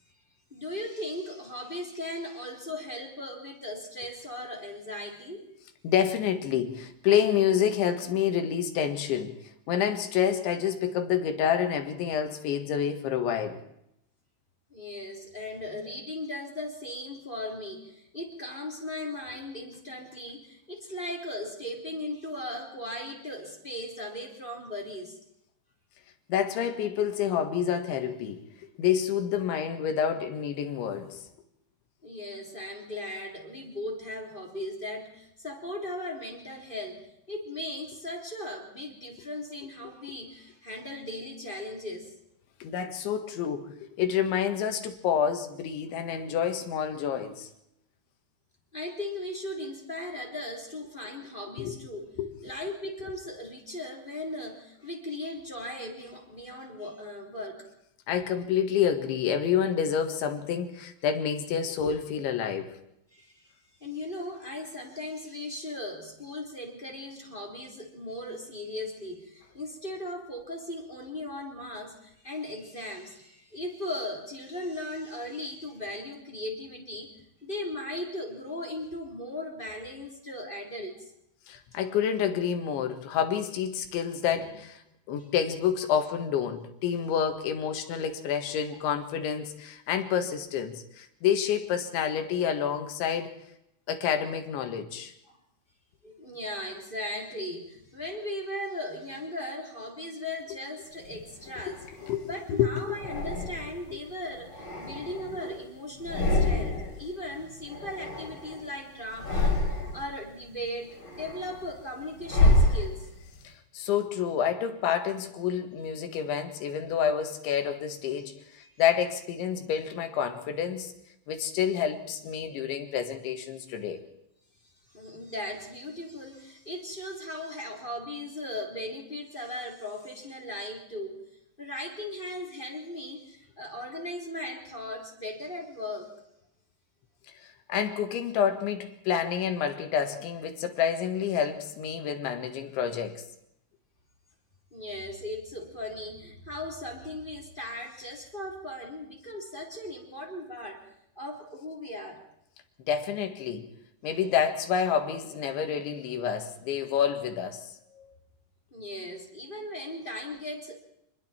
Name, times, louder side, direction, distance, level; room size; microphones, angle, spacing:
voice 1, 0.5-5.5 14.7-25.2 32.0-42.1 48.7-52.1 52.4-57.7 63.1-63.4 63.8-77.1 77.4-81.0 84.3-84.5 85.9-86.0 88.7-88.8 95.3-95.4 96.0-101.8 102.3-113.0 118.6-118.7 124.9-131.2 131.6-136.1 144.7-150.8 151.1-152.2 158.7-160.8, left 1 dB, 10° left, 3.4 m, -38 dB
voice 2, 5.8-9.4 9.7-13.6 26.3-28.5 28.8-31.3 42.6-47.5 51.6-51.8 52.2-52.3 58.1-62.8 81.5-84.8 85.1-93.3 93.9-95.1 101.7-101.8 102.0-103.0 103.9-104.0 113.4-120.9 121.3-124.0 137.3-143.2 152.9-153.7 154.0-158.2, left 8 dB, 70° left, 4.0 m, -28 dB
sound 1, 101.1-102.3 102.9-103.9 104.4-105.6 105.9-107.1 107.3-108.7 109.1-110.1 110.6-113.3, left 2 dB, 30° left, 6.5 m, -28 dB
28.5 x 21.5 x 4.5 m
omnidirectional pair, 5.6 m